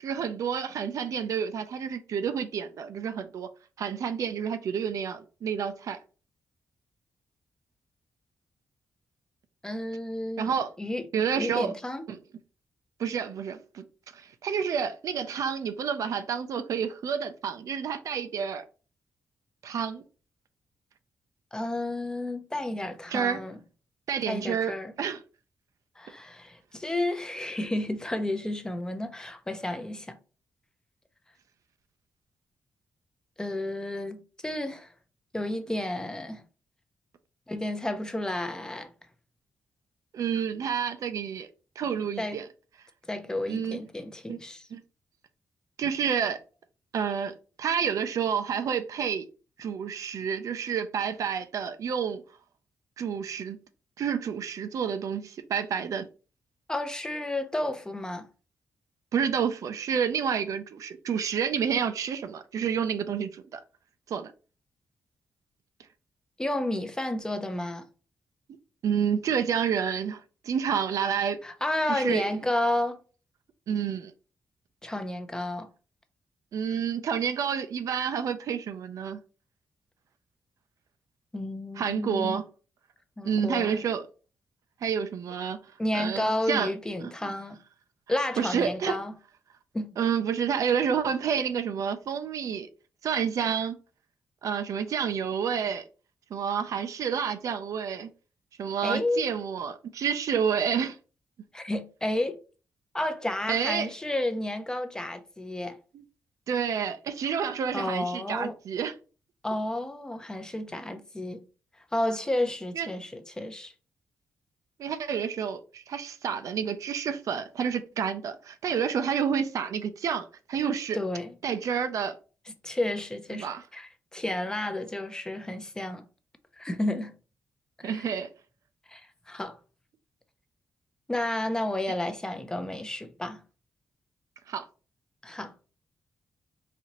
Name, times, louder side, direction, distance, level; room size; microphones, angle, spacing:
voice 1, 0.0-3.5 3.8-6.0 10.4-10.7 11.1-11.7 12.1-12.2 13.0-13.8 14.1-18.6 19.6-20.0 23.1-23.4 24.1-24.7 25.0-25.2 40.1-41.5 41.8-42.5 43.5-43.8 44.3-44.4 44.7-44.8 45.8-46.4 46.9-49.2 49.6-52.2 53.0-53.6 54.0-56.1 59.1-63.6 64.1-64.3 68.8-71.4 71.9-72.4 73.7-74.1 76.5-79.2 81.8-82.4 83.2-84.0 84.8-85.6 85.9-86.7 87.0-87.3 88.4-89.0 90.0-92.7 93.0-93.8 94.4-95.8 96.3-98.1 98.6-101.0 103.5-103.9 105.9-106.0 106.5-108.9 112.8-112.9 114.8-121.0 121.4-122.1 123.3-123.6 127.8-128.3 134.5-134.6, right 7 dB, 70° right, 0.4 m, -29 dB
voice 2, 9.6-10.5 10.8-11.1 11.3-12.1 21.5-23.6 24.2-24.9 26.0-30.2 33.4-34.9 35.3-36.4 37.5-38.9 42.2-42.4 43.1-44.7 56.7-58.3 66.4-67.9 71.4-73.0 74.8-75.7 81.3-82.4 83.2-83.8 85.8-87.6 88.1-89.1 89.7-89.9 98.8-99.2 101.5-102.4 102.9-105.8 107.7-108.6 109.4-111.4 111.9-113.7 120.9-121.3 122.6-126.0 126.6-127.1 127.8-128.0 128.9-129.0 129.3-129.5 131.1-133.4 135.2-135.5, left 1 dB, 10° left, 0.5 m, -31 dB
4.1 x 2.7 x 3.0 m
cardioid pair, 120°, 6 cm